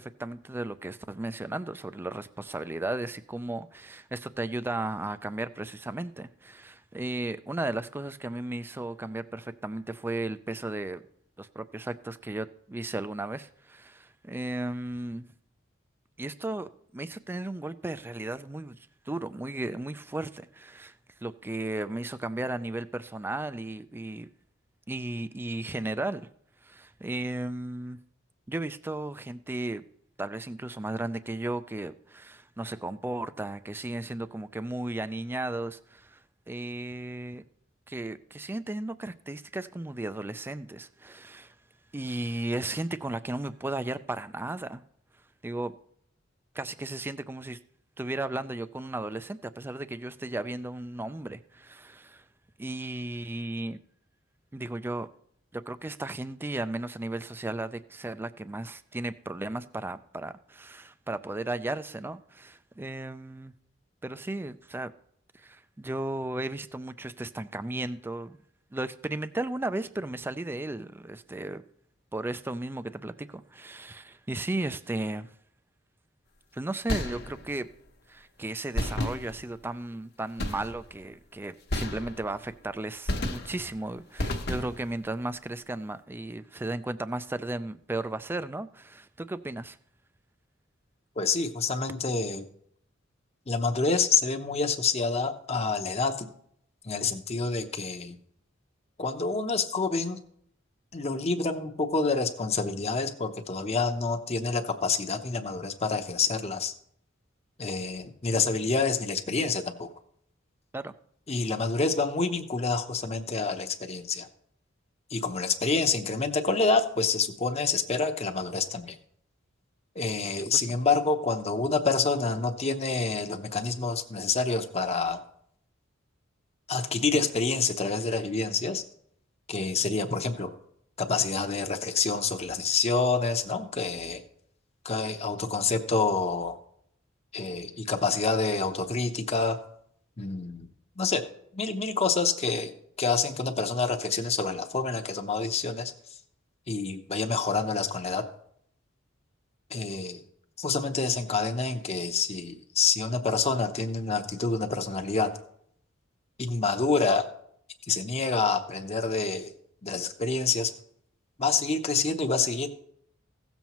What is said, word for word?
perfectamente de lo que estás mencionando sobre las responsabilidades y cómo esto te ayuda a cambiar precisamente. Y una de las cosas que a mí me hizo cambiar perfectamente fue el peso de los propios actos que yo hice alguna vez. Em, y esto me hizo tener un golpe de realidad muy duro, muy, muy fuerte, lo que me hizo cambiar a nivel personal y, y, y, y general. Em, yo he visto gente tal vez incluso más grande que yo que no se comporta, que siguen siendo como que muy aniñados, eh, que, que siguen teniendo características como de adolescentes. Y es gente con la que no me puedo hallar para nada. Digo, casi que se siente como si estuviera hablando yo con un adolescente, a pesar de que yo esté ya viendo a un hombre. Y digo yo, yo creo que esta gente, al menos a nivel social, ha de ser la que más tiene problemas para, para, para poder hallarse, ¿no? Em, pero sí, o sea, yo he visto mucho este estancamiento. Lo experimenté alguna vez, pero me salí de él, este, por esto mismo que te platico. Y sí, este, pues no sé, yo creo que, que ese desarrollo ha sido tan, tan malo que, que simplemente va a afectarles muchísimo. Yo creo que mientras más crezcan ma- y se den cuenta más tarde, peor va a ser, ¿no? ¿Tú qué opinas? Pues sí, justamente la madurez se ve muy asociada a la edad, en el sentido de que cuando uno es joven, lo libran un poco de responsabilidades porque todavía no tiene la capacidad ni la madurez para ejercerlas, eh, ni las habilidades ni la experiencia tampoco. Claro, Y la madurez va muy vinculada justamente a la experiencia. Y como la experiencia incrementa con la edad, pues se supone, se espera que la madurez también. por Eh, sin supuesto. embargo, cuando una persona no tiene los mecanismos necesarios para adquirir experiencia a través de las vivencias, que sería, por ejemplo, capacidad de reflexión sobre las decisiones, ¿no? Que, que autoconcepto eh, y capacidad de autocrítica, mm, no sé, mil, mil cosas que, que hacen que una persona reflexione sobre la forma en la que ha tomado decisiones y vaya mejorándolas con la edad. eh, justamente desencadena en que si, si una persona tiene una actitud, una personalidad inmadura y se niega a aprender de, de las experiencias, va a seguir creciendo y va a seguir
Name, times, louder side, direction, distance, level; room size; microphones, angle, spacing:
voice 1, 0.0-11.0 11.4-15.2 16.2-18.8 19.1-20.9 21.2-24.3 24.9-26.3 26.6-28.0 28.5-29.8 30.2-36.2 36.5-37.4 37.9-41.5 41.9-44.8 45.4-45.7 46.5-47.6 48.0-52.2 52.6-53.8 54.5-55.1 55.5-63.5 64.0-64.9 65.3-68.4 68.7-71.6 72.1-75.4 76.5-77.7 78.1-89.8 110.7-110.9 120.5-120.6, right 2 dB, 10° right, 0.3 m, -35 dB
sound 1, 76.9-77.6 78.8-79.7 80.4-81.0 81.7-82.5 83.1-83.8 84.2-85.0, left 1 dB, 55° left, 1.0 m, -32 dB
voice 2, 91.2-92.4 93.5-96.3 96.8-98.2 99.0-100.2 100.9-106.7 107.6-109.9 111.3-114.3 115.1-119.0 120.0-125.2 126.7-128.8 129.5-130.5 131.0-134.2 134.8-136.6 137.3-139.6 140.2-140.7 141.0-141.2 141.5-142.7 143.0-145.9 146.7-148.2 149.7-150.2 150.6-155.3 156.4-157.2 157.9-159.5 159.8-160.7 161.4-162.7, left 4 dB, 30° left, 0.8 m, -27 dB
16.5 x 7.1 x 3.0 m
head